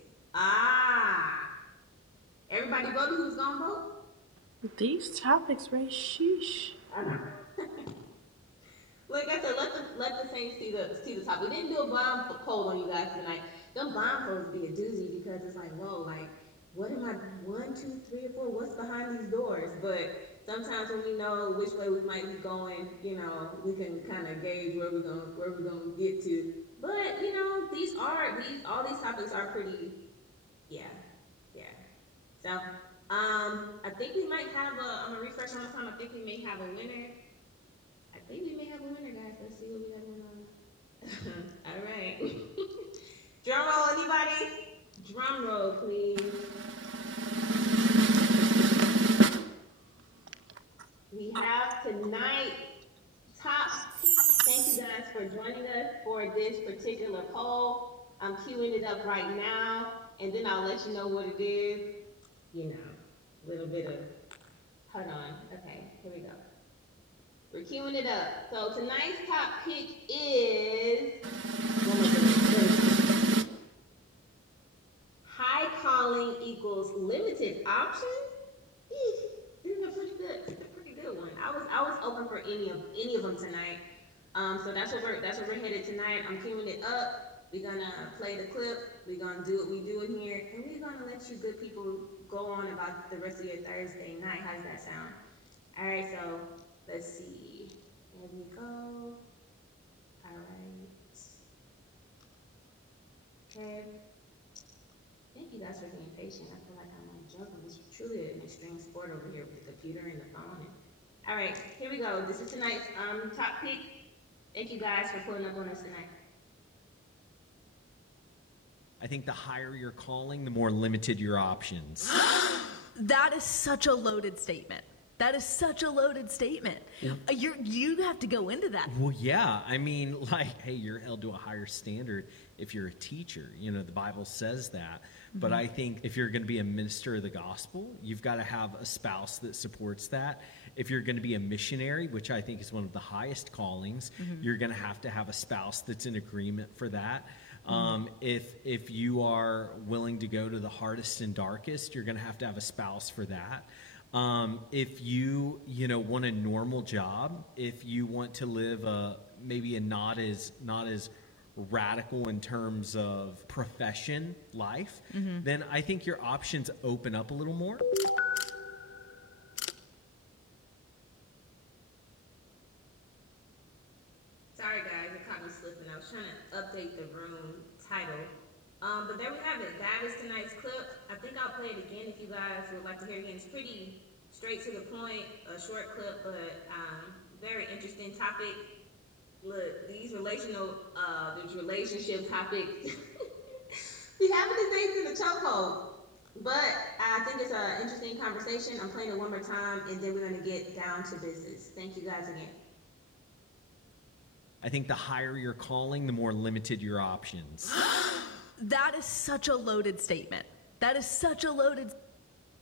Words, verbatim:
Ah. Everybody voted? Who's gonna vote? These topics, right? Sheesh. I know. Like I said, let the let the Saints see the see the top. We didn't do a blind poll on you guys tonight. Them blind polls would be a doozy because it's like, whoa, like what am I one, two, three, or four? What's behind these doors? But sometimes when we know which way we might be going, you know, we can kind of gauge where we're gonna where we're gonna get to. But you know, these are these all these topics are pretty, yeah, yeah. So um, I think we might have a. I'm gonna refresh one more time. I think we may have a winner. I think we may have a winner, guys. Let's see what we got going on. All right. Drum roll, anybody? Drum roll, please. We have tonight top. Thank you guys for joining us for this particular poll. I'm queuing it up right now, and then I'll let you know what it is. You know, a little bit of, hold on. Okay, here we go. We're queuing it up. So tonight's top pick is high calling equals limited option. This is a pretty good, it's a pretty good one. I was I was open for any of any of them tonight. Um, so that's what we're that's what we're headed tonight. I'm queuing it up. We're gonna play the clip. We're gonna do what we do in here, and we're gonna let you good people go on about the rest of your Thursday night. How does that sound? All right, so. Let's see. There we go. All right. Okay. Thank you guys for being patient. I feel like I'm like juggling. This is truly an extreme sport over here with the computer and the phone. And, all right, here we go. This is tonight's um, top pick. Thank you guys for pulling up on us tonight. I think the higher your calling, the more limited your options. That is such a loaded statement. That is such a loaded statement. Yeah. You're, you have to go into that. Well, yeah. I mean, like, hey, you're held to a higher standard if you're a teacher. You know, the Bible says that. Mm-hmm. But I think if you're going to be a minister of the gospel, you've got to have a spouse that supports that. If you're going to be a missionary, which I think is one of the highest callings, mm-hmm. you're going to have to have a spouse that's in agreement for that. Um, if if you are willing to go to the hardest and darkest, you're going to have to have a spouse for that. Um, if you, you know, want a normal job, if you want to live a, maybe a not as, not as radical in terms of profession life, mm-hmm. then I think your options open up a little more. Sorry guys, it caught me slipping. I was trying to update the room title. Um, but there we have it. That is tonight's clip. I think I'll play it again if you guys would like to hear it again. It's pretty straight to the point, a short clip, but um, very interesting topic. Look, these relational, uh, these relationship topics, we have these things in the chokehold. But I think it's an interesting conversation. I'm playing it one more time, and then we're going to get down to business. Thank you guys again. I think the higher your calling, the more limited your options. That is such a loaded statement. That is such a loaded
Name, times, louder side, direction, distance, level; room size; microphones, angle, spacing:
voice 1, 0.3-1.5 2.5-3.8 6.9-7.8 8.6-8.8 9.1-16.3 16.7-20.1 20.5-26.4 26.8-29.9 30.7-31.0 31.5-31.8 32.4-32.7 33.1-37.1 38.1-40.5 41.0-42.7 42.9-44.5 45.0-46.4 51.1-52.5 53.3-57.7 58.2-59.9 60.2-61.8 62.5-63.0 63.4-64.0 64.9-66.3 67.5-71.1 71.8-72.9 75.2-78.3 78.9-79.3 79.6-80.4 80.7-83.8 84.3-87.1 87.5-88.8 89.1-95.1 95.7-96.4 96.9-97.7 98.1-99.1 100.2-100.9 101.1-101.3 103.5-103.9 105.3-110.7 111.2-113.8 114.5-116.1 174.6-178.3 178.8-183.9 184.4-188.5 189.4-195.8 196.3-202.5, left 2 dB, 25° left, 4.1 m, -35 dB
voice 2, 4.6-6.9, right 3 dB, 85° right, 1.3 m, -30 dB
voice 3, 46.6-49.5 51.3-51.5 54.2-54.6 71.3-73.5, right 2 dB, 70° right, 1.7 m, -25 dB
voice 4, 119.0-124.8 125.2-161.1 161.6-169.7 204.6-210.4 210.8-211.9, left 4 dB, 70° left, 1.2 m, -33 dB
27.0 x 24.5 x 8.5 m
head